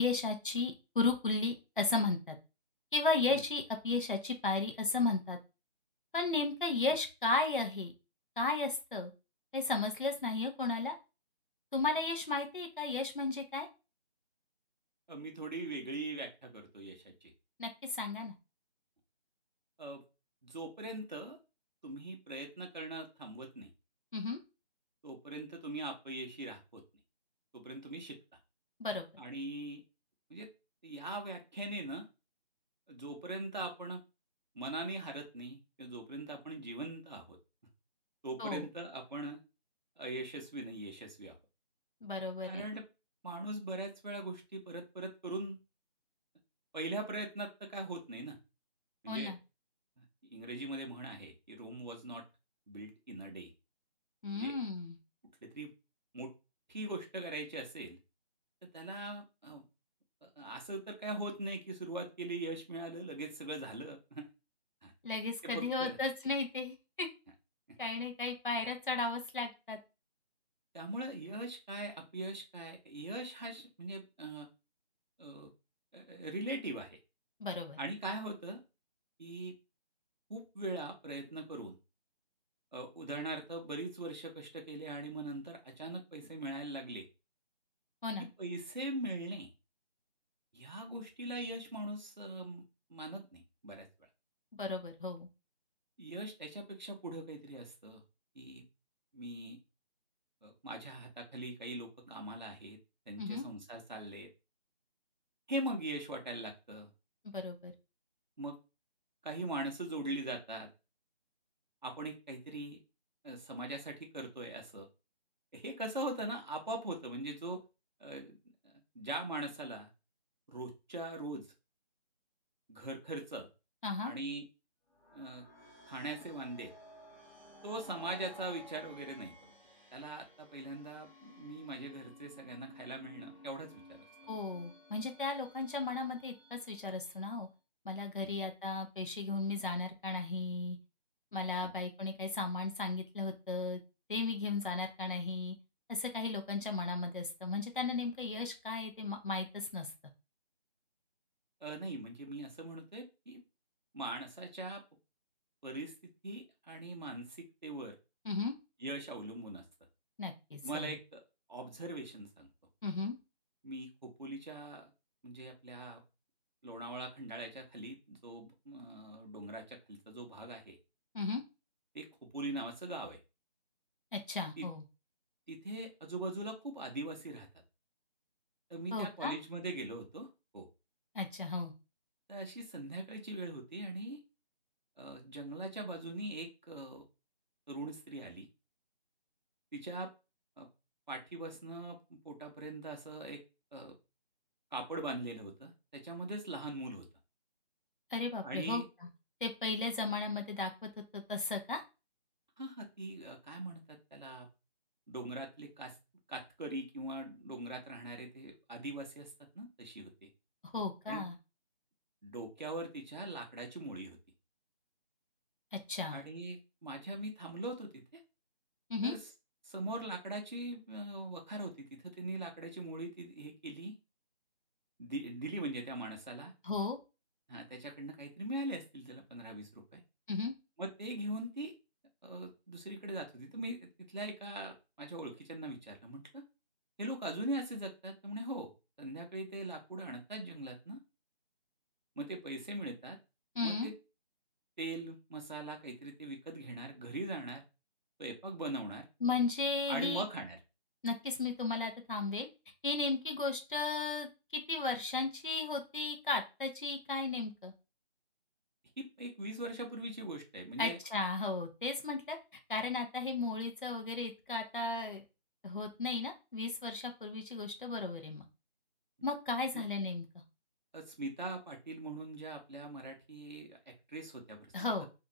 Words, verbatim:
यशाची गुरुकुल्ली असं म्हणतात किंवा यश ही अपयशाची पायरी असं म्हणतात. पण नेमकं यश काय आहे? काय असतं? हे समजलंच नाहीये कोणाला. तुम्हाला यश माहिती आहे का? यश म्हणजे काय? अ, मी थोडी वेगळी व्याख्या करतो यशाची. नक्कीच सांगा ना. अ, जोपर्यंत तुम्ही प्रयत्न करणं थांबवत नाही, हं, तोपर्यंत तुम्ही अपयशी रा होत नाही. तोपर्यंत तुम्ही शिकता. बरोबर. आणि म्हणजे या व्याख्येने ना, जोपर्यंत आपण मनाने हारत नाही किंवा जोपर्यंत आपण जिवंत आहोत, हो, तोपर्यंत आपण अयशस्वी नाही, यशस्वी आहोत. बरोबर आहे. कारण माणूस बऱ्याच वेळा गोष्टी परत-परत करून पहिल्या प्रयत्नात तर काय होत नाही ना. हो म्हणजे ना. इंग्रजीमध्ये म्हण आहे, की Rome was not built in a day. म्हणजे हं. कुठलीतरी मोठी गोष्ट करायची असेल, तर त्याला अ, अ, असं तर काय होत नाही, की सुरुवात केली, यश मिळालं, लगेच सगळं झालं. हां, लगेच ते कधी फक्त होतच नाही ते. काही ना काही पायऱ्या चढावंच लागतात. त्यामुळं यश काय, अपयश काय? यश हा श म्हणजे अ, अ, अ, रिलेटिव्ह आहे. बरोबर. आणि काय होतं, की खूप वेळा प्रयत्न करून अ, उदाहरणार्थ बरीच वर्ष कष्ट केले आणि मग नंतर अचानक पैसे मिळायला लागले, हो की ना. पैसे मिळणे ह्या गोष्टीला यश माणूस अ, मानत नाही बऱ्याच वेळा. बरोबर. हो. यश त्याच्यापेक्षा पुढं काहीतरी असतं, की मी अ, माझ्या हाताखाली काही लोकं कामाला आहेत, त्यांचे हं, संसार चाललेत. हे मग यश वाटायला लागतं. बरोबर. मग काही माणसं जोडली जातात. आपण एक काहीतरी अ, समाजासाठी करतोय असं. हे कसं होतं ना, आपोआप होतं. म्हणजे जो अ, अ, ज्या माणसाला रोजच्या रोज घरखर्च हां, हां. आणि अ, खाण्याचे वांदे आहेत, तो समाजाचा विचार वगैरे नाही करत. त्याला आता पहिल्यांदा मी माझे घरचे सगळ्यांना खायला मिळणं एवढाच विचार असतो. हो, म्हणजे त्या लोकांच्या मनामध्ये इतकाच विचार असतो ना हो, मला हं, घरी आता पैसे घेऊन मी जाणार का नाही? मला हं. बायकोने काही सामान सांगितलं होतं, ते मी घेऊन जाणार का नाही? असं काही लोकांच्या मनामध्ये असतं. म्हणजे त्यांना नेमकं यश काय आहे ते मा माहीतच नसतं. अ, नाही म्हणजे मी असं म्हणतोय, की माणसाच्या प परिस्थिती आणि मानसिकतेवर हं, यश अवलंबून असतं. नक्कीच. तुम्हाला हो. एक ऑब्झर्वेशन सांगतो. हं, मी खोपोलीच्या म्हणजे आपल्या लोणावळा खंडाळ्याच्या खाली जो अ, डोंगराच्या खालचा जो भाग आहे, हं, ते खोपोली नावाचं गाव आहे. अच्छा. ति हो. तिथे आजूबाजूला खूप आदिवासी राहतात. तर मी हो त्या का? कॉलेजमध्ये गेलो होतो. हो. अच्छा. हो. तर अशी संध्याकाळची वेळ होती आणि अ, जंगलाच्या बाजूनी एक अ, तरुण स्त्री आली. तिच्या अ, पाठीपासनं पोटापर्यंत असं एक अ, कापड बांधलेलं होतं. त्याच्यामध्येच लहान मूल होतं. अरे बापरे! आणि हो का? ते पहिल्या जमान्यामध्ये दाखवत होतं तसं का? हां, हां. ती अ, काय म्हणतात त्याला डोंगरातले कास कातकरी किंवा डोंगरात राहणारे ते आदिवासी असतात ना, तशी होती. हो का? आणि डोक्यावर तिच्या लाकडाची मोळी होती. अच्छा. आणि माझ्या मी थांबलो होतो तिथे. हं, तर स समोर लाकडाची अ, वखार होती. तिथं त्यांनी लाकडाची मोळी ती हे केली, दि दिली म्हणजे त्या माणसाला. हो. हां, त्याच्याकडनं काहीतरी मिळाले असतील त्याला ₹पंधरा वीस रुपये. हं, मग ते घेऊन ती अ, दुसरीकडे जात होती. तर मी तिथल्या एका माझ्या ओळखीच्यांना विचारलं, म्हटलं, "हे लोक अजूनही असे जगतात?" तर म्हणे, "हो, संध्याकाळी ते लाकूड आणतात जंगलातनं. मग ते पैसे मिळतात. मग हं. ते तेल, मसाला काहीतरी ते विकत घेणार, घरी जाणार, स्वयंपाक बनवणार म्हणजे आणि ही मग खाणार." नक्कीच मी तुम्हाला आता थांबवेल. ही नेमकी गोष्ट किती वर्षांची होती का आत्ताची काय नेमकं? ही एक वीस वर्षापूर्वीची गोष्ट आहे. म्हणजे अच्छा. हो, तेच म्हटलं कारण आता हे मोळीचं वगैरे इतकं आता होत नाही ना, वीस वर्षापूर्वीची गोष्ट बरोबर आहे मग. मग काय मग झालं नेमकं? अ, स्मिता पाटील म्हणून ज्या आपल्या मराठी ॲक्ट्रेस होत्या प्रसिद्ध. हो.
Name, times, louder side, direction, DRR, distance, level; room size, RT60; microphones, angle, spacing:
voice 1, 0.0-2.4 2.9-5.4 6.1-7.9 8.4-9.1 9.5-11.0 11.7-13.7 17.6-18.3 24.1-24.4 28.8-29.1 38.4-38.7 42.0-42.6 49.1-49.4 54.2-55.0 65.0-67.1 67.8-69.8 77.4-77.8 88.0-88.3 94.6-95.3 103.2-103.5 107.3-107.7 123.8-124.1 134.3-137.5 137.8-140.8 141.3-143.8 144.1-145.6 145.9-149.9 158.2-158.5 160.2-161.0 162.8-163.2 171.1-171.4 174.1-174.8 178.9-179.4 181.1-181.7 198.1-198.8 199.4-201.8 210.7-211.4 215.7-216.2 218.9-219.1 226.6-227.0 230.3-230.5 243.6-243.9 249.2-250.2 251.0-252.5 252.8-257.7 260.8-262.4 262.7-265.2 265.6-268.5 269.2-270.2 274.7-275.1, left 3 dB, 50° left, 4 dB, 0.6 m, -35 dB
voice 2, 15.1-17.3 19.8-20.0 20.4-21.4 21.8-23.7 25.0-26.8 27.5-28.2 29.2-29.8 30.3-30.5 30.8-32.1 32.9-34.0 34.5-37.4 38.2-39.4 40.0-41.4 42.4-42.8 43.2-45.6 46.7-48.4 49.0-49.3 50.0-50.1 50.3-52.2 52.7-53.5 54.3-54.5 55.4-55.7 56.1-56.3 56.7-58.0 58.6-59.6 60.2-64.3 64.8-64.9 65.4-66.0 67.7-67.8 70.7-74.5 75.2-75.5 75.9-76.9 77.8-78.6 79.2-79.5 80.3-81.7 82.7-87.1 88.2-89.5 90.5-92.6 92.9-93.9 96.0-98.0 98.4-98.6 99.1-99.6 100.4-102.8 103.1-104.3 105.5-106.9 108.4-108.6 109.2-110.7 111.8-112.8 113.2-114.9 115.5-117.6 118.0-118.4 118.9-119.9 120.5-121.5 122.7-123.5 124.0-124.4 125.1-125.5 125.9-126.7 127.6-129.5 129.9-134.0 138.2-138.3 151.6-153.4 153.9-154.8 155.6-158.0 158.8-159.6 160.6-161.2 161.5-162.5 163.6-164.9 165.2-166.0 166.6-170.8 171.9-173.2 174.6-174.7 175.5-177.5 178.7-180.3 180.5-180.7 182.3-184.2 185.0-187.0 187.7-188.5 189.7-190.1 190.6-190.7 191.1-193.4 193.7-193.9 194.7-197.1 198.4-198.9 202.6-204.5 205.1-205.9 206.3-210.3 211.1-211.3 212.2-214.2 216.1-218.2 219.0-219.2 219.6-224.0 225.0-226.5 227.5-230.0 230.8-231.7 232.2-236.4 237.0-238.7 239.0-241.0 242.2-243.2 243.6-243.9 244.8-247.6 248.2-249.0 249.9-250.6 259.0-261.0 269.7-269.8 270.9-275.1, right 2 dB, 45° right, 2 dB, 0.8 m, -41 dB
sound 1, 124.9-137.4, left 1 dB, 30° left, 1.0 m, -56 dB
2.5 x 2.5 x 2.9 m, 0.28 s
figure-of-eight pair, 160°, 33 cm